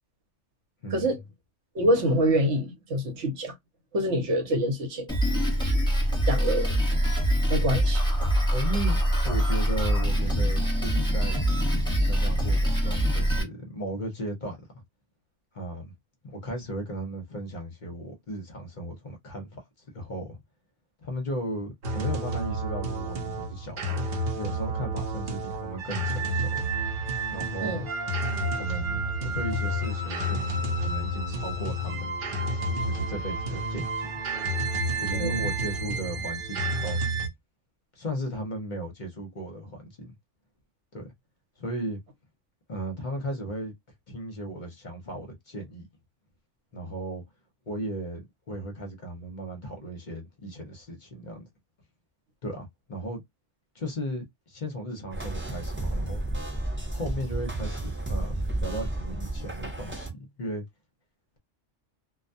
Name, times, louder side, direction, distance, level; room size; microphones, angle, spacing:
voice 1, 1.7-3.5 3.9-5.1 6.3-6.8 7.5-8.0 27.6-27.8 35.1-35.3, equal, 70° right, 1.0 m, -25 dB
Drum kit, 5.1-13.4, equal, 5° left, 0.9 m, -24 dB
voice 2, 8.5-9.0 9.2-11.4 12.0-14.8 15.5-15.9 16.2-19.6 19.9-20.4 21.0-24.1 24.4-26.6 27.3-27.9 28.5-32.1 32.8-34.2 35.0-37.0 38.0-40.1 40.9-41.1 41.6-42.0 42.7-43.7 44.1-45.9 46.7-47.2 47.7-51.5 52.4-53.2 53.7-56.2 56.9-60.7, right 1 dB, 45° left, 0.8 m, -36 dB
dramtic synth+trumpet, 21.8-37.3, right 1 dB, 50° right, 0.8 m, -30 dB
sound 1, 55.1-60.1, right 1 dB, 15° right, 0.5 m, -32 dB
2.3 x 2.2 x 2.5 m
omnidirectional pair, 1.3 m